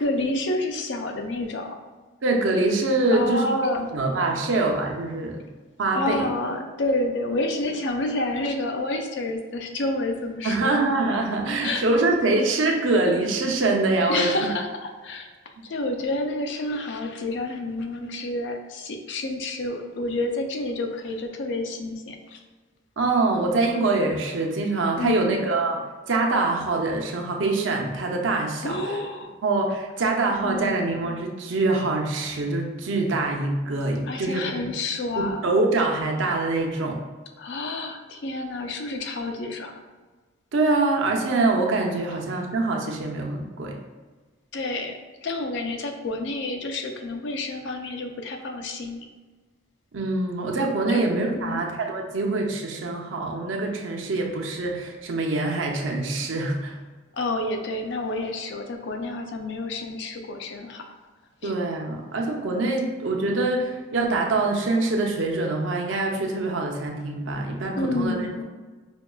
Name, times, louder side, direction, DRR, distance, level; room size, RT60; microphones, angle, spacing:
voice 1, 0.0-1.8 3.1-3.9 5.9-10.9 11.6-11.8 14.1-15.3 15.6-22.4 25.0-25.5 28.6-29.3 30.4-30.8 34.1-35.5 37.4-39.7 44.5-49.1 50.9-51.1 51.4-51.6 57.1-60.8 61.4-61.5 67.7-68.4, left 2 dB, 60° left, 4 dB, 0.4 m, -29 dB
voice 2, 2.2-3.5 3.9-5.5 5.8-6.2 10.4-14.5 23.0-25.8 26.1-29.0 29.4-34.7 35.2-37.0 40.5-43.8 49.9-56.8 61.4-68.3, right 2 dB, 70° right, 1 dB, 0.5 m, -24 dB
5.2 x 2.2 x 2.3 m, 1.3 s
head